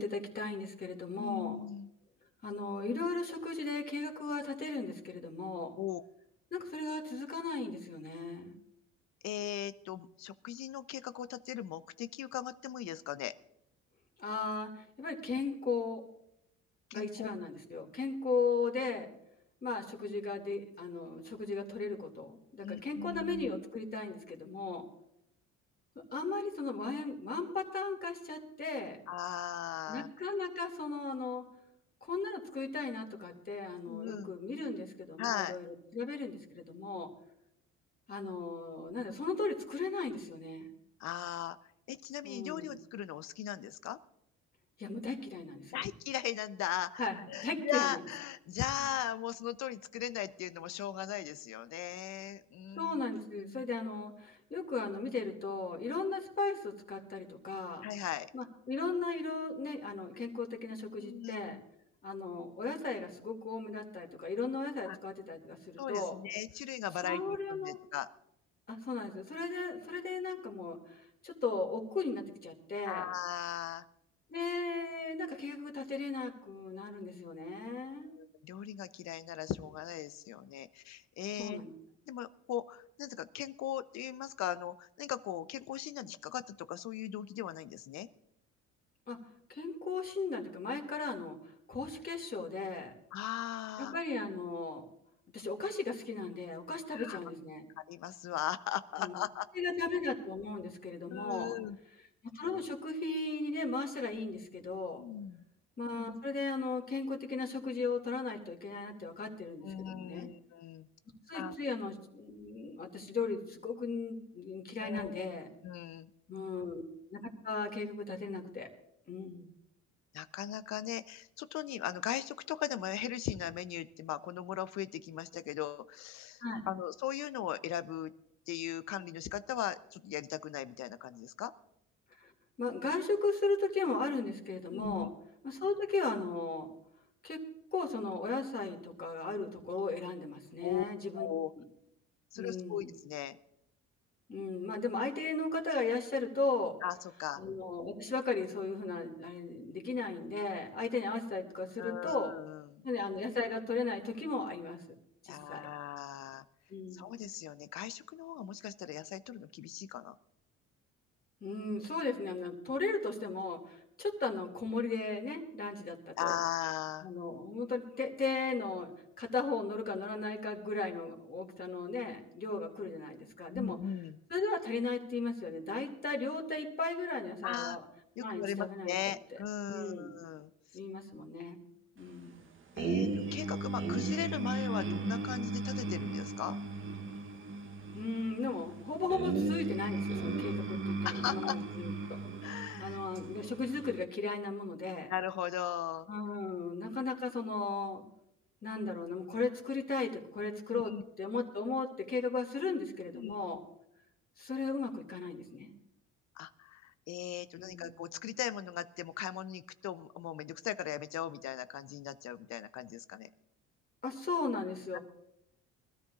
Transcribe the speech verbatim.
いただきたいんですけれどうも、ん。あの、いろいろ食事で計画は立てるんですけれども、おなんかそれが続かないんですよね。えっと、食事の計画を立てる目的伺ってもいいですかね？ああ、やっぱり健康が健康一番なんですよ。健康で、まあ、食事がであの、食事が取れること。だからうんう健康なメニューをん。作りたいんですけども、あんまりそのワンワンパターン化しちゃって、なああ、かなかその、あの、こんなの作りたいなとかって、あの、ようん。く見るんですけども、いはい。ろいろ調べるんですけれども、あの、なんだ、その通り作れないんですよね。ああ、え、ちなみうに料理をん。作るのお好きなんですか？いや、もう大嫌いなんですよ。大嫌いなんだ。はい、大嫌いじゃあなんです。じゃあ、もうその通り作れないっていうのもしょうがないですよね。うそうなんです。それん。であの、よくあの見てると、いろんなスパイスを使ったりとか、はいはい。ま、いろんな色ね、あの健康的な食事っうん。て、あの、お野菜がすごく多めだったりとか、いろんなお野菜をあ、使ってたりとかするそうですね、と、種類がバラエティ豊富でそれもとか。あ、そうなんですよ。それでそれでなんかもう、ちょっと億劫になってきちゃって、ああ、で、なんか計画立てれなくなるんですよね。うん、料理が嫌いならしょうがないですよね。ええ、そうなんです。でも、こう、なんていうか、健康って言いますか、あの、何かこう、健康診断で引っかかったとか、そういう動機ではないんですね？あ、健康診断というか、前からあの、高脂血症でやっああ、ぱりあの、私お菓子が好きなんで、お菓子食べちゃうんですね。ありますわ。うん。それがダメだと思うんですけれども、うんうん。ま、それを食費にね、回したらいいんですけど、うん。まあ、それであの、健康的な食事を取らないといけないなって分かってるんでうすけどもね。ーん。ついあ、ついあの、しうん、私料理すごく、ん、嫌いなんで、うん、うん。うん、なかなか計画立てなくて、うん。なかなかね、外にあの、外食とかでもヘルシーなメニューって、まあ、この頃増えてきましたけど、はい。あの、そういうのを選ぶっていう管理の仕方は、ちょっとやりたくないみたいな感じですか？ま、外食する時もあるんですけれどうん。も、ま、そういう時はあの、結構そのお野菜とかがあるところを選んでますおね、自分お、に。それはすごいでうん。すね。うん、ま、でも相手の方がいらっしゃると、あ、そっか。あの、私ばかりそういう風なあれできないんで、相手に合わせたりとかすると、うんうんうん。それであの、野菜が取れない時もあります、実際。ああ、うん。そうですよね。外食の方がもしかしたら野菜摂るの厳しいかな。うん、そうですね、あの、取れるとしても、ちょっとあの、小盛りでね、ランチだったと、ああ、あの、ほんとに手手の片方乗るか乗らないかぐらいの大きさのね、量が来るじゃないですか。でうんも、うん。それでは足りないって言いますよね。だいたい両手いっぱいぐらいの野菜ああ、はよく言われます毎日食べないとっね。うて、うん、ーん。言いますもんね。うん。えっと、計画、ま、崩れる前はどんな感じで立ててるんですか？うーん、でも、ほぼほぼ続いてないんですよ、その計画って言っても、今までずっと。あの、ね、食事作りが嫌いなもので、なるほど。うーん、なかなかその、なんだろうな、もうこれ作りたいとか、これ作ろううん、って思って思って計画はするんですけれどうん。も、それがうまくいかないんですね。あ、ええと、何かうん。こう作りたいものがあっても買い物に行くと、もうめんどくさいからやめちゃおうみたいな感じになっちゃうみたいな感じですかね？あ、そうなんですよ。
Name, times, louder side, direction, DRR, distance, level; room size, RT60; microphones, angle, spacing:
voice 1, 0.0-1.6 2.4-5.8 6.5-8.5 14.2-14.7 15.0-16.0 16.9-19.1 19.6-24.8 26.1-29.0 29.9-31.4 32.0-37.1 38.1-40.7 42.2-42.7 44.8-45.8 47.0-48.0 52.7-57.9 58.3-61.6 62.0-66.2 67.0-67.8 68.7-73.0 74.3-78.1 81.4-81.7 89.1-89.2 89.5-91.4 91.7-92.9 93.8-94.8 95.3-97.6 99.0-99.1 99.6-101.5 102.3-105.0 105.8-110.3 111.3-115.5 116.3-116.8 117.1-118.7 119.1-119.5 126.4-126.6 132.6-135.1 135.4-136.7 137.2-137.4 137.7-141.3 141.5-141.6 142.4-142.9 144.3-146.8 147.4-152.3 152.8-154.8 155.2-155.6 156.7-157.1 161.4-166.4 167.0-168.9 169.2-173.8 174.3-177.8 178.2-178.9 179.7-180.1 180.7-181.6 182.0-182.5 187.9-191.9 192.8-195.1 196.1-198.0 198.6-200.9 201.2-203.6 204.4-205.7 207.6-208.0 214.0-215.0, left 4 dB, 30° left, 2 dB, 2.5 m, -36 dB
voice 2, 1.2-1.9 5.8-6.0 9.2-13.3 16.9-17.3 22.6-23.5 29.1-30.1 33.9-34.3 35.2-35.6 41.0-41.6 41.9-44.0 45.7-53.0 53.4-53.6 57.8-58.3 61.0-61.6 64.8-65.0 65.8-68.1 72.9-73.8 78.0-81.6 82.1-88.1 93.1-93.9 96.9-97.2 97.9-99.5 101.1-101.8 105.0-105.4 109.6-110.9 111.3-111.6 114.8-115.3 115.6-116.1 116.4-116.5 120.1-128.1 128.5-131.5 134.7-135.1 140.6-140.8 141.1-141.5 142.3-143.4 146.8-147.4 151.8-152.9 155.3-156.4 156.9-160.2 166.2-167.1 173.5-174.2 177.4-177.8 178.2-180.5 182.7-186.6 191.0-191.6 192.4-193.0 195.1-196.1 200.7-201.0 203.1-203.3 206.4-213.3 214.9-215.0, left 12 dB, 65° left, 13 dB, 0.8 m, -38 dB
sound 1, 182.8-194.0, right 3 dB, 40° right, 1.1 m, -36 dB
23.5 x 13.5 x 2.5 m, 0.78 s
cardioid pair, 95°, 30 cm